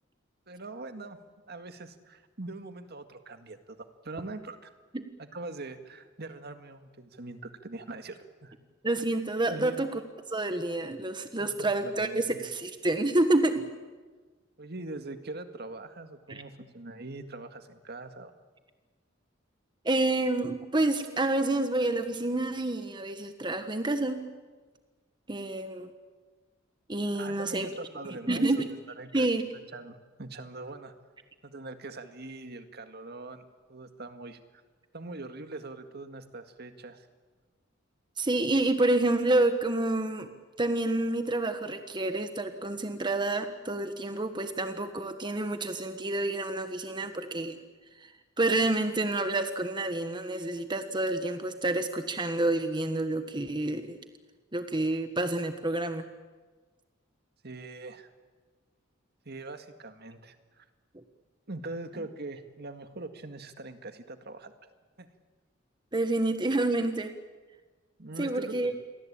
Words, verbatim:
Pero bueno, a veces de un momento a otro cambia todo. Pero no importa. Acabas de, de arruinarme un pensamiento que tenía. No, es cierto. Lo siento, da- dato Oye, curioso del día. Los, los traductores existen. oye, ¿y desde qué hora trabajas o cómo funciona ahí? ¿Trabajas en casa? Eh, pues a veces voy a la oficina y a veces trabajo en casa. Eh, y Ah, no también sé. está padre, ¿no? Eso de estar en casita Sí, echando, echando, bueno, no tener que salir y el calorón, todo está muy, está muy horrible, sobre todo en estas fechas. sí, y, y por ejemplo, como también mi trabajo requiere estar concentrada todo el tiempo, pues tampoco tiene mucho sentido ir a una oficina porque pues realmente no hablas con nadie, ¿no? Necesitas todo el tiempo estar escuchando y viendo lo que, lo que pasa en el programa. Sí, sí, básicamente. Entonces creo que la mejor opción es estar en casita trabajando. Definitivamente. Mm, Sí, Este, porque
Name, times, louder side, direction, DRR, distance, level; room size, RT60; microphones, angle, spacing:
voice 1, 0.5-1.2 1.5-4.7 5.2-8.6 9.5-9.8 11.4-12.3 14.6-18.3 27.1-28.7 29.0-29.3 29.7-30.9 31.4-33.4 33.7-34.4 34.9-37.1 57.4-58.1 59.3-60.7 61.5-64.5 65.0-65.1 68.0-68.8, right 2 dB, 55° right, 8 dB, 1.9 m, -42 dB
voice 2, 8.8-10.0 10.3-13.7 16.3-16.4 19.8-24.2 25.3-25.9 26.9-27.7 28.3-28.7 29.1-29.4 38.2-40.3 40.6-47.6 48.0-48.1 48.4-54.0 54.5-56.0 65.9-67.1 68.2-68.7, right 2 dB, 25° right, 8 dB, 1.3 m, -28 dB
29.0 x 23.0 x 8.8 m, 1.4 s
head